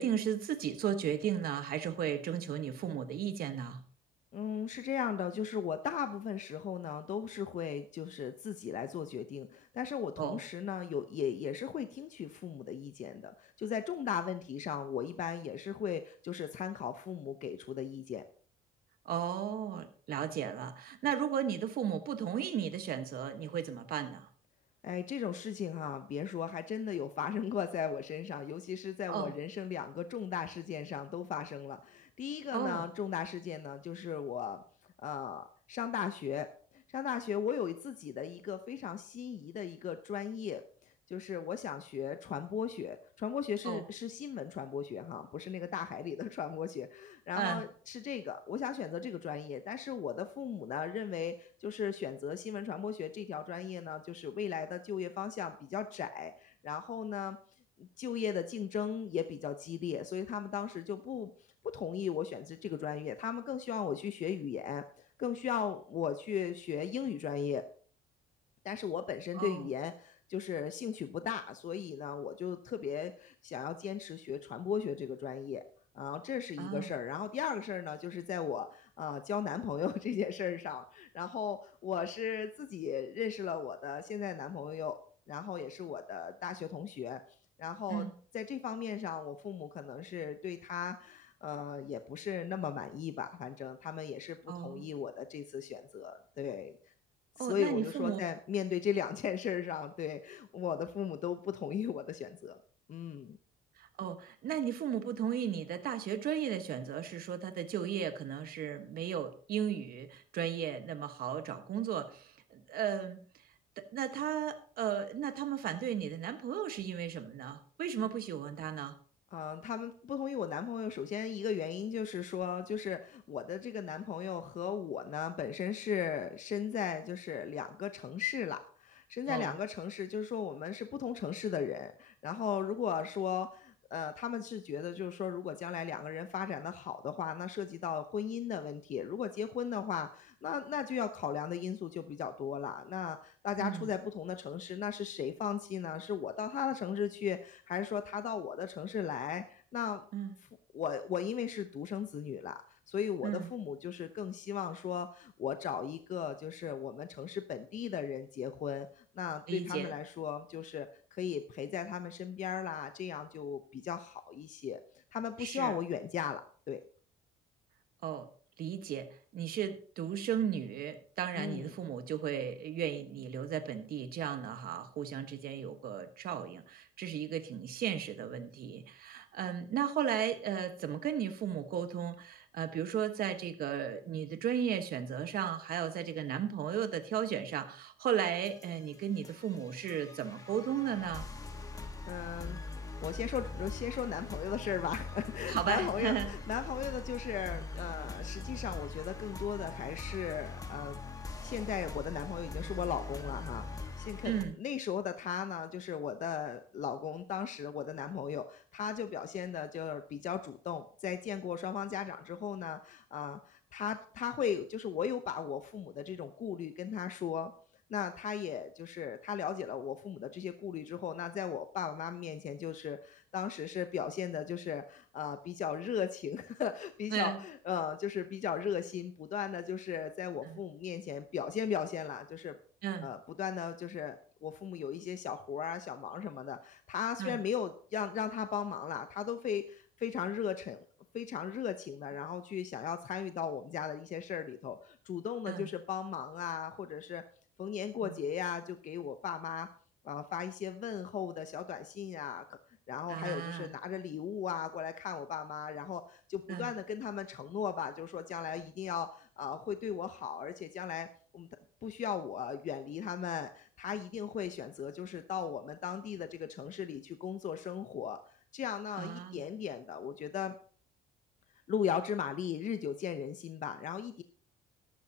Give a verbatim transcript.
定是自己做决定呢，还是会征求你父母的意见呢？嗯，是这样的，就是我大部分时候呢，都是会就是自己来做决定，但是我同哦。时呢，有也也是会听取父母的意见的。就在重大问题上，我一般也是会就是参考父母给出的意见。哦，了解了。那如果你的父母不同意你的选择，你会怎么办呢？哎，这种事情哈，别说，还真的有发生过在我身上，尤其是在我人哦。生两个重大事件上都发生了。第一个呢，哦。重大事件呢，就是我，呃，上大学上大学我有自己的一个非常心仪的一个专业，就是我想学传播学，传播学是哦。是新闻传播学哈，不是那个大海里的传播学。然后嗯。是这个，我想选择这个专业，但是我的父母呢，认为就是选择新闻传播学这条专业呢，就是未来的就业方向比较窄，然后呢，就业的竞争也比较激烈，所以他们当时就不不同意我选择这个专业，他们更希望我去学语言，更需要我去学英语专业。但是我本身对语哦。言就是兴趣不大，所以呢，我就特别想要坚持学传播学这个专业，啊，这是一个事啊。儿。然后第二个事儿呢，就是在我，呃，交男朋友这件事儿上，然后我是自己认识了我的现在男朋友，然后也是我的大学同学，然后嗯。在这方面上，我父母可能是对他，呃，也不是那么满意吧，反正他们也是不同意哦。我的这次选择，对。哦，那你所以我就说父母在面对这两件事儿上，对，我的父母都不同意我的选择，嗯。哦，那你父母不同意你的大学专业的选择，是说他的就业可能是没有英语专业那么好找工作。呃，那他呃，那他们反对你的男朋友是因为什么呢？为什么不喜欢他呢？呃，他们不同意我男朋友，首先一个原因就是说，就是我的这个男朋友和我呢，本身是身在就是两个城市啦。身在两个哦。城市，就是说我们是不同城市的人，然后如果说，呃，他们是觉得就是说，如果将来两个人发展得好的话，那涉及到婚姻的问题，如果结婚的话，那那就要考量的因素就比较多了。那大家处在嗯。不同的城市，那是谁放弃呢？是我到他的城市去，还是说他到我的城市来？那嗯。父我我因为是独生子女啦，所以我的父嗯。母就是更希望说我找一个就是我们城市本地的人结婚，那对他们来理解。说就是可以陪在他们身边儿啦，这样就比较好一些。他们不希望我是。远嫁了，对。哦，理解。你是独生女，当然你的嗯。父母就会愿意你留在本地，这样的哈，互相之间有个照应，这是一个挺现实的问题。嗯，那后来，呃，怎么跟你父母沟通？呃，比如说在这个你的专业选择上，还有在这个男朋友的挑选上，后来，呃，你跟你的父母是怎么沟通的呢？嗯，我先说先说男朋友的事儿吧。好吧。男朋友男朋友的就是，呃，实际上我觉得更多的还是，呃，现在我的男朋友已经是我老公了哈，现肯嗯。那时候的他呢，就是我的老公，当时我的男朋友，他就表现得就比较主动。在见过双方家长之后呢，啊，他他会就是我有把我父母的这种顾虑跟他说，那他也就是他了解了我父母的这些顾虑之后，那在我爸爸妈妈面前就是当时是表现得就是，呃，比较热情，比较嗯。呃，就是比较热心，不断地就是在我父嗯。母面前表现表现了，就是，呃，嗯。不断地就是我父母有一些小活儿啊、小忙什么的，他虽然没嗯。有让让他帮忙啦，他都非非常热忱非常热情地，然后去想要参与到我们家的一些事儿里头，主动地就嗯。是帮忙啊，或者是逢年过嗯。节呀，就给我爸妈，呃，发一些问候的小短信呀，可然后还有就是啊。拿着礼物啊，过来看我爸妈，然后就不断地嗯。跟他们承诺吧，就是说将来一定要，呃，会对我好，而且将来，嗯，他不需要我远离他们，他一定会选择就是到我们当地的这个城市里去工作生活。这样呢，一啊。点点的，我觉得路遥知马力，日久见人心吧，然后一点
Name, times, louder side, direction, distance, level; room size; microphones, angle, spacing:
voice 1, 0.0-3.8 10.2-10.4 19.0-24.3 29.1-29.3 32.5-32.8 43.6-43.9 47.4-47.6 69.3-69.7 76.6-76.9 87.9-88.1 94.5-94.9 97.4-98.2 103.8-113.2 113.8-118.9 129.3-129.5 143.6-143.9 150.1-150.3 153.2-153.5 159.5-159.9 165.4-165.7 168.0-168.3 168.6-169.1 169.3-191.2 195.5-196.3 204.2-204.6 227.1-227.4 230.4-230.6 232.8-233.1 237.2-237.4 245.5-245.7 248.0-248.2 253.1-253.7 256.5-256.7 269.0-269.4, right 9 dB, 60° right, 1.4 m, -35 dB
voice 2, 4.3-18.2 24.8-34.6 35.0-36.5 36.7-40.6 41.1-57.4 57.8-61.3 61.7-67.6 68.6-75.6 75.9-85.0 85.3-87.2 87.6-88.1 88.3-96.7 97.4-102.6 102.9-103.4 119.3-150.0 150.7-164.8 165.1-166.4 166.7-166.8 171.3-171.7 192.1-192.6 193.0-201.0 201.4-217.5 217.9-232.5 233.0-240.8 241.1-247.2 247.6-249.7 250.0-252.6 252.9-261.1 261.3-261.5 261.8-268.2 268.5-270.5 271.7-274.2, left 8 dB, 45° left, 0.8 m, -37 dB
sound 1, 188.5-204.4, left 3 dB, 20° left, 1.6 m, -42 dB
13.0 x 12.0 x 2.9 m
cardioid pair, 110°, 17 cm